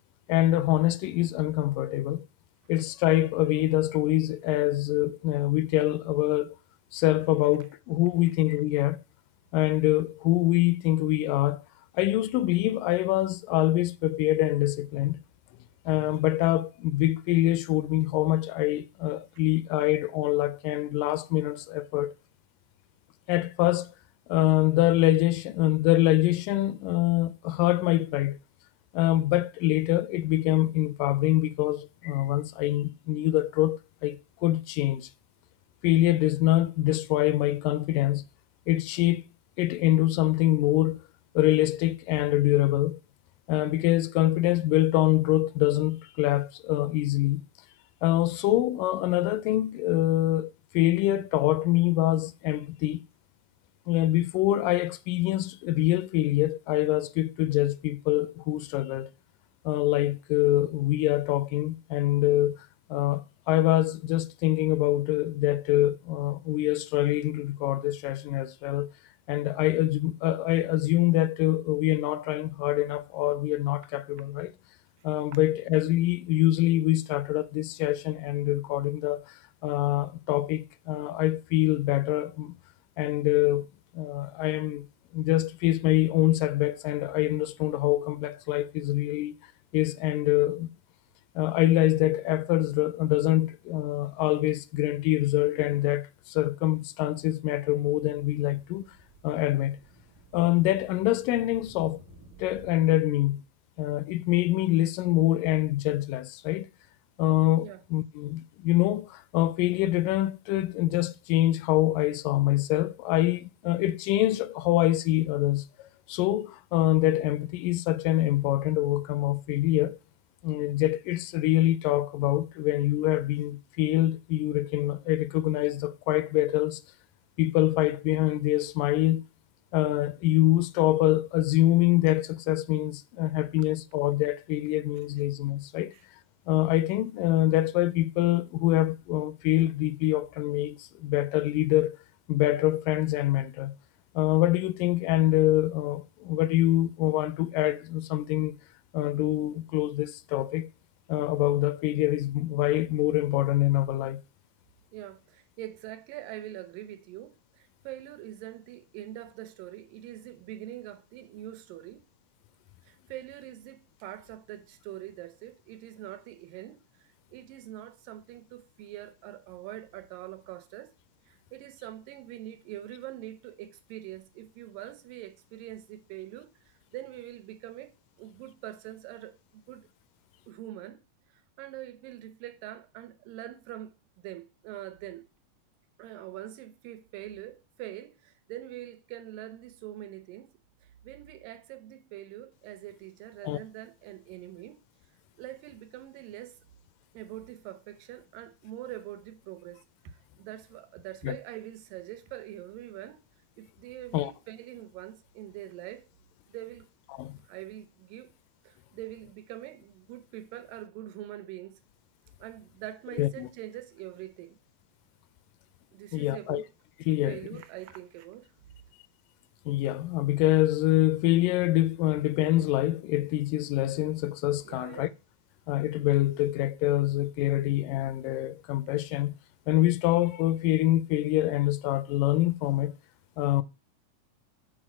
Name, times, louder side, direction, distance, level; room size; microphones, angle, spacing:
voice 1, 0.3-2.2 2.7-6.6 6.9-9.0 9.5-11.6 11.9-15.2 15.9-22.1 23.3-23.9 24.3-28.4 28.9-35.1 35.8-38.2 38.7-39.2 39.6-41.0 41.4-43.0 43.5-47.4 48.0-53.0 53.9-59.1 59.7-62.6 62.9-68.9 69.3-74.5 75.0-82.5 83.0-83.7 83.9-84.9 85.1-89.4 89.7-90.7 91.4-98.8 99.2-99.8 100.3-102.0 102.4-103.4 103.8-106.7 107.2-115.6 116.1-120.0 120.4-126.8 127.4-129.2 129.7-135.9 136.5-142.0 142.3-143.7 144.2-148.6 148.9-150.7 151.1-154.2 193.4-193.6 201.2-201.4 204.1-204.3 207.2-207.4 213.2-213.5 216.1-216.6 217.1-217.4 219.7-225.1 225.7-229.3 229.7-232.9 233.4-233.6, left 15 dB, 85° left, 2.1 m, -25 dB
sound 1, 97.9-103.0, right 2 dB, 65° right, 1.3 m, -53 dB
voice 2, 154.9-162.0 162.8-170.9 171.3-179.9 180.5-181.0 181.3-183.9 184.2-185.3 186.0-194.8 195.4-196.6 197.1-203.2 203.6-206.1 206.5-206.9 207.4-208.3 208.6-211.8 212.4-214.6 215.9-216.7 217.3-218.5 224.6-225.1, right 13 dB, 90° right, 2.5 m, -43 dB
6.4 x 4.2 x 6.0 m
omnidirectional pair, 3.8 m